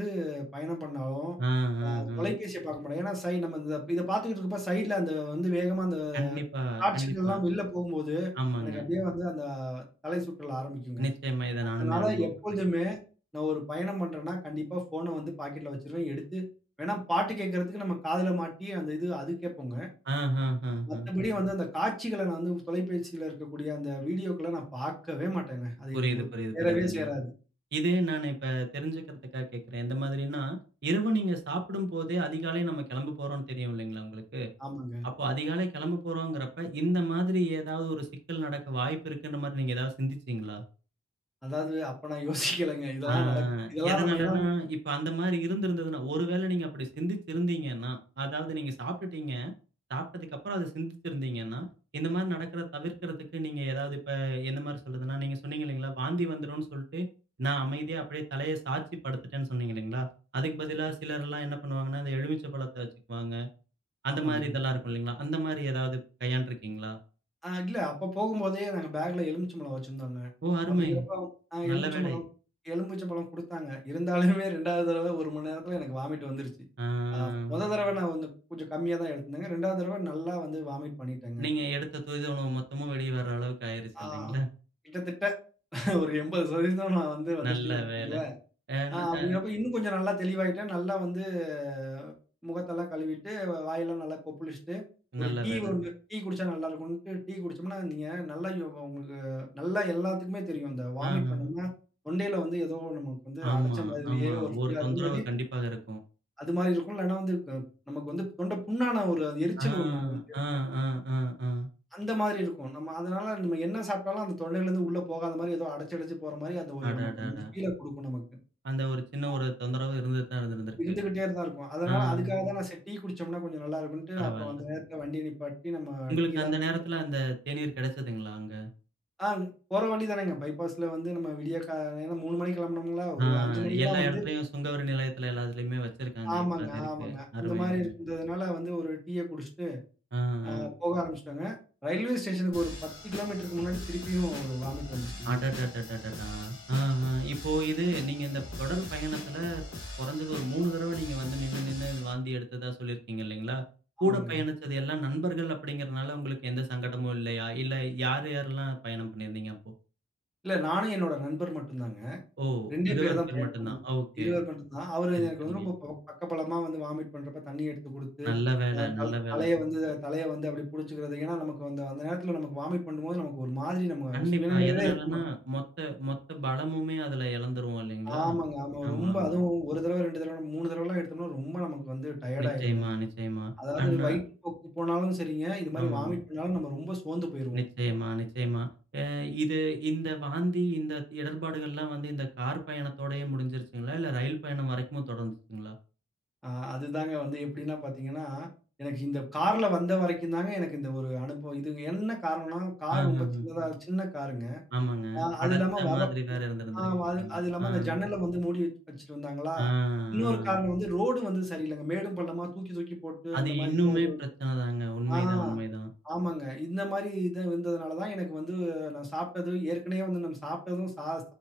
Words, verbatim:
பயணம் பண்ணாலும், ஆ, ஆ, அ ஆ. தொலைபேசிய பார்க்க மாட்டேன். ஏன்னா சை நம்ம இந்த இத பார்த்துக்கிட்டு இருக்கப்ப சைட்ல அந்த வந்து வேகமா அந்த கண்டிப்பா, கண்டிப்பா. காட்சிகள்லாம் வெளில போகும்போது, ஆமாங்க. எனக்கு அப்படியே வந்து அந்த தலை சுற்றல் ஆரம்பிக்குங்க. நிச்சயமா. இத நானுமே அதனால அனுபவப்பட்டுருக்கேன். எப்பொழுதுமே நான் ஒரு பயணம் பண்றேன்னா, கண்டிப்பா ஃபோன வந்து பாக்கெட்ல வச்சுருவேன். எடுத்து வேணா பாட்டு கேட்கறதுக்கு நம்ம காதுல மாட்டி அந்த இது அது கேட்போங்க. ஆ, ஆ, ஆ, ஆ. மத்தபடி வந்து அந்த காட்சிகள நான் வந்து தொலைபேசியில இருக்கக்கூடிய அந்த வீடியோக்கள நான் பார்க்கவே மாட்டேங்க. அது புரியுது, எனக்கு புரியுது, சேரவே புரியுதுங்க. சேராது. இது நானு இப்ப தெரிஞ்சுக்கிறதுக்காக கேட்கிறேன். எந்த மாதிரின்னா, இரவு நீங்க சாப்பிடும்போதே அதிகாலை நம்ம கிளம்ப போறோம்ன்னு தெரியும் இல்லைங்களா உங்களுக்கு? ஆமாங்க. அப்போ அதிகாலை கிளம்ப போறோங்கிறப்ப, இந்த மாதிரி ஏதாவது ஒரு சிக்கல் நடக்க வாய்ப்பு இருக்குன்ற மாரி நீங்க ஏதாவது சிந்திச்சீங்களா? அதாவது அப்ப நான் யோசிக்கலங்க. ஆ இதெல்லாம் நடக் இதெல்லாம் நம்ம ஏன்னா எதனாலன்னா, இப்ப அந்த மாரி இருந்திருந்ததுன்னா, ஒருவேள நீங்க அப்படி சிந்திச்சிருந்தீங்கன்னா, அதாவது நீங்க சாப்பிட்டுட்டீங்க. சாப்பிட்டதுக்கு அப்புறம் அத சிந்திச்சிருந்தீங்கன்னா, இந்த மாரி நடக்கிறத தவிர்க்கிறதுக்கு நீங்க ஏதாவது இப்ப எந்த மாரி சொல்றதுன்னா, நீங்க சொன்னீங்க இல்லைங்களா? வாந்தி வந்துரும்னு சொல்ட்டு, நான் அமைதியா அப்படியே தலைய சாய்ச்சு படுத்துட்டேன்னு சொன்னீங்க இல்லைங்களா? அதுக்கு பதிலா சிலர்லாம் என்ன பண்ணுவாங்கன்னா, இந்த எலுமிச்சை பழத்த வச்சுக்குவாங்க. அந்த மாரி ஆமாங்க. இதெல்லாம் இருக்கும் இல்லைங்களா? அந்த மாரி ஏதாவது கையாண்டுருக்கீங்களா? ஆ இல்ல அப்ப போகும்போதே நாங்க பேக்ல எலுமிச்சம்பழம் வச்சிருந்தோங்க. ஓ! அருமை. அப்படிங்கிறப்ப அ நல்ல வேலை. எலுமிச்சம்பழம் எலுமிச்சம்பழம் குடுத்தாங்க. இருந்தாலுமே ரெண்டாவது தடவ ஒரு மணி நேரத்துல எனக்கு வாமிட் வந்துருச்சு. ஆ. ஆ மொத தடவ நான் வந்து கொஞ்சம் கம்மியா தான் எடுத்திருந்தேங்க. ரெண்டாவது தடவ நல்லா வந்து வாமிட் பண்ணிட்டேங்க. நீங்க எடுத்த துரித உணவு மொத்தமும் வெளிய வர்ற அளவுக்கு ஆயிருச்சு ஆ இல்லைங்களா? கிட்டத்தட்ட ஒரு எண்பது சதவீதம் நான் வந்து நல்ல வந்துருச்சுன்னு வேலை. வச்சுக்கங்களேன். அ ஆ ந அ அப்படிங்கிறப்ப இன்னும் கொஞ்சம் நல்லா தெளிவாயிட்டேன். நல்லா வந்து முகத்தெல்லாம் கழுவிட்டு, வாயெல்லாம் நல்லா கொப்புளிச்சுட்டு, ஒரு நல்ல டீ வேலை. ஒண்ணு டீ குடிச்சா நல்லாருக்கும்ன்ட்டு டீ குடிச்சோம்னா, நீங்க நல்லா யோ உங்களுக்கு நல்லா எல்லாத்துக்குமே தெரியும். இந்த வாமிட் ஆஹ. பண்ணோம்னா, தொண்டையில வந்து ஏதோ நமக்கு வந்து அடைச்ச ஆமா, மாதிரியே ஆமா. ஒரு ஒரு ஃபீல் அது தொந்தரவு மாரி கண்டிப்பாக இருக்கும். அது மாரி இருக்கும். இல்லன்னா வந்து க நமக்கு வந்து தொண்ட புண்ணான ஒரு ஆ, எரிச்சல் ஒண்ணு வந்துட்டே ஆ, இருக்கும். ஆ, ஆ, ஆ. அந்த மாரி இருக்கும். நம்ம அதனால நம்ம என்ன சாப்பிட்டாலும் அந்த தொண்டையிலருந்து உள்ள போகாத மாரி ஏதோ அடைச்சு, அடைச்சு போற மாரி அந்த ஒரு நமக்கு அந்த ஒரு அடடடா! ஃபீல குடுக்கும் நமக்கு. அந்த ஒரு சின்ன ஒரு தொந்தரவு இருந்துட்டு தான் இருந்திருந்திருக்கு. இருந்துகிட்டே தான் இருக்கும். ஆ, அதனால அதுக்காக தான் நான் சரி டீ குடிச்சோம்னா கொஞ்சம் நல்லா இருக்கும்ன்ட்டு, அப்புறம் பரவால்ல. அந்த நேரத்துல வண்டிய நிப்பாட்டி நம்ம டீ உங்களுக்கு அந்த தான் நேரத்துல அந்த தேநீர் கிடைச்சதுங்களா அங்க? ஆ போற வழி தானேங்க. பைபாஸ்ல வந்து நம்ம விடிய கா ஏன்னா மூணு மணிக்கு கிளம்புனோம்ங்களா, ஆ, ஒரு அஞ்சு எல்லா மணிக்கெல்லாம் வந்து இடத்துலயும் சுங்கவரி நிலையத்துல எல்லாத்துலயுமே வச்சிருக்காங்க. இப்ப ஆமாங்க, அது இருக்கு. ஆமாங்க. அந்த அருமை, மாரி அருமை. இருந்ததுனால வந்து ஒரு டீய குடிச்சுட்டு, ஆ, அ ஆ. போக ஆரம்பிச்சுட்டோங்க. ரயில்வே ஸ்டேஷனுக்கு ஒரு பத்து கிலோமீட்டருக்கு முன்னாடி திருப்பியும் ஒரு வாமிட் வந்துருச்சுங்க. அடடடடடடா! ஆ, ஆ. இப்போ இது நீங்க இந்த தொடர் பயணத்துல குறைஞ்சது ஒரு மூணு தடவ நீங்க வந்து நின்னு, நின்னு வாந்தி எடுத்ததா சொல்லியிருக்கீங்க இல்லைங்களா? கூட ஆமாங்க. பயணிச்சது எல்லாம் நண்பர்கள் அப்படிங்கிறனால உங்களுக்கு எந்த சங்கடமும் இல்லையா? இல்ல யார் யாரெல்லாம் பயணம் பண்ணியிருந்தீங்க அப்போ? இல்ல நானும் என்னோட நண்பர் மட்டும் தாங்க. ஓ! ரெண்டே பேர் இருவர் தான் பேர் பயணம் மட்டும் தான். பண்ணோம். ஓகே. இருவர் மட்டும் தான். அவரு சரி, எனக்கு வந்து சரிங்க. ரொம்ப ப பக்கபலமா வந்து வாமிட் பண்றப்ப தண்ணி எடுத்து குடுத்து, நல்ல அ வேலை, தல் நல்ல வேலை. தலைய வந்து தலைய வந்து அப்படி புடிச்சுக்கிறது. ஏன்னா, நமக்கு அந்த அந்த நேரத்துல நமக்கு வாமிட் பண்ணும்போது நமக்கு ஒரு மாதிரி நம்ம கண்டிப்பா. சுயநினைவே இருக்க எதனாலன்னா, மாட்டோம். மொத்த மொத்த பலமுமே அதுல இழந்துருவோம் இல்லைங்களா? ஆமாங்க, ஆமா. ஆமா, ரொம்ப ஆமா. அதுவும் ஒரு தடவ, ரெண்டு தடவ, மூணு தடவலாம் எடுத்தோம்னா ரொம்ப நமக்கு வந்து டயர்ட் ஆயிருங்க. நிச்சயமா, நிச்சயமா. அதாவது ஆனா வயிற்றுப்போக்கு போனாலும் சரிங்க, இது மாரி ஆமாங்க. வாமிட் பண்ணாலும் நம்ம ரொம்ப சோர்ந்து போயிருவோம். நிச்சயமா, நிச்சயமா. அ இது இந்த வாந்தி, இந்த இடர்பாடுகள்லாம் வந்து இந்த கார் பயணத்தோடயே முடிஞ்சிருச்சுங்களா? இல்ல ரயில் பயணம் வரைக்குமும் தொடர்ந்துச்சுங்களா? அ அதுதாங்க வந்து எப்படின்னா பார்த்தீங்கன்னா, எனக்கு இந்த கார்ல வந்த வரைக்கும் தாங்க எனக்கு இந்த ஒரு அனுபவம். இது என்ன காரணம்னா, கார் ரொம்ப ஆஹஹ. சின்னதா சின்ன காருங்க. ஆமாங்க. அ அது இல்லாம அடைச்ச வர மாதிரி வேற ஆ இருந்திருந்திருக்கு அது இல்லைங்களா? அது ஆ, இல்லாம அந்த ஜன்னல வந்து மூடி வச் வச்சுட்டு வந்தாங்களா, ஆ, இன்னொரு ஆ. காரணம் வந்து ரோடு வந்து சரியில்லங்க. மேடும் பள்ளமா தூக்கி தூக்கி போட்டு அது அந்த மாரிலாம் இன்னுமே ஒரு பிரச்சனை தாங்க. ஆ உண்மைதான், உண்மைதான். ஆமாங்க. இந்த மாரி இது இருந்ததுனால தான் எனக்கு வந்து நான் சாப்பிட்டது ஏற்கனவே வந்து நம்ம சாப்பிட்டதும் சா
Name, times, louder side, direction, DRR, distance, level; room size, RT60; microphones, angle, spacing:
voice 1, 0.0-1.4 1.8-6.4 6.8-8.3 8.6-11.1 11.8-13.0 13.3-16.5 16.8-19.9 20.9-26.3 26.5-27.3 34.6-35.1 41.4-43.4 43.7-44.5 64.1-64.5 67.4-70.3 70.7-72.2 72.6-76.5 77.1-81.4 84.0-84.4 84.9-85.3 85.7-88.3 88.9-92.1 92.4-94.8 95.2-101.7 102.0-105.2 106.4-110.2 111.9-118.2 119.3-119.4 120.8-126.5 129.2-134.3 136.2-139.8 140.4-141.6 141.8-145.4 154.0-154.3 160.4-162.2 162.7-163.8 164.2-168.3 168.7-175.2 178.1-182.8 183.6-187.6 196.4-198.5 198.8-204.6 205.1-206.1 206.7-209.7 210.1-214.2 215.1-215.6 216.0-221.3, equal, ahead, -1 dB, 1.0 m, -32 dB
voice 2, 1.4-2.3 6.1-7.4 8.3-8.8 11.0-12.3 20.1-21.1 25.9-27.1 27.7-34.5 35.0-40.6 43.0-49.5 49.9-51.7 51.9-57.1 57.4-60.1 60.3-63.5 64.0-67.0 70.4-71.1 71.6-72.2 76.8-77.6 81.4-84.5 87.4-88.2 88.7-89.4 95.1-95.7 101.0-101.5 103.4-106.0 109.6-111.7 116.8-117.5 118.6-121.0 121.9-122.3 124.2-124.5 126.1-128.7 133.2-137.9 140.1-140.7 145.3-149.6 150.0-153.6 154.0-159.6 162.4-164.4 165.1-165.7 168.2-169.5 174.1-178.4 178.8-179.4 182.4-184.2 185.7-186.2 187.5-195.8 202.9-203.4 204.7-206.9 207.2-208.0 209.5-210.6 213.3-215.9, right 2 dB, 50° right, 5 dB, 0.6 m, -32 dB
sound 1, 142.5-152.1, left 1 dB, 65° left, 1.3 m, -41 dB
4.3 x 2.7 x 4.0 m, 0.35 s
head